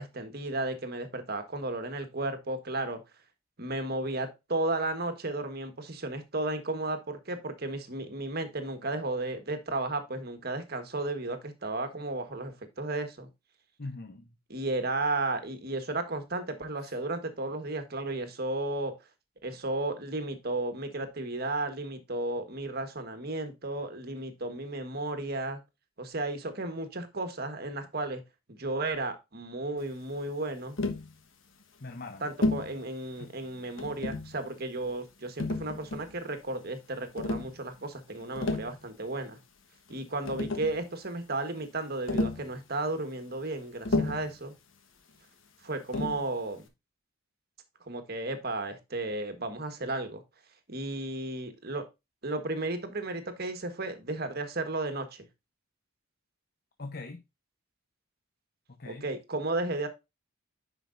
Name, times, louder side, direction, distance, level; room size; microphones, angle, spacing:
voice 1, 0.0-3.0 3.6-13.3 14.5-18.9 19.4-25.6 26.0-28.2 28.5-30.8 32.2-39.4 39.9-44.5 45.6-46.7 47.9-50.2 50.7-51.8 52.2-55.2 58.9-59.9, right 2 dB, 50° right, 1.4 m, -34 dB
voice 2, 13.8-14.4 16.8-16.9 31.8-32.3 33.2-33.5 56.8-57.2 58.7-59.1, left 3 dB, 45° left, 0.9 m, -42 dB
Tap, 30.8-31.1 32.4-32.7 33.8-34.3 35.4-36.2 37.2-37.5 38.2-38.7 39.9-40.0 40.3-40.8 42.1-42.5 43.9-44.3 45.9-46.3, left 2 dB, 65° left, 1.3 m, -31 dB
10.0 x 5.2 x 2.6 m
head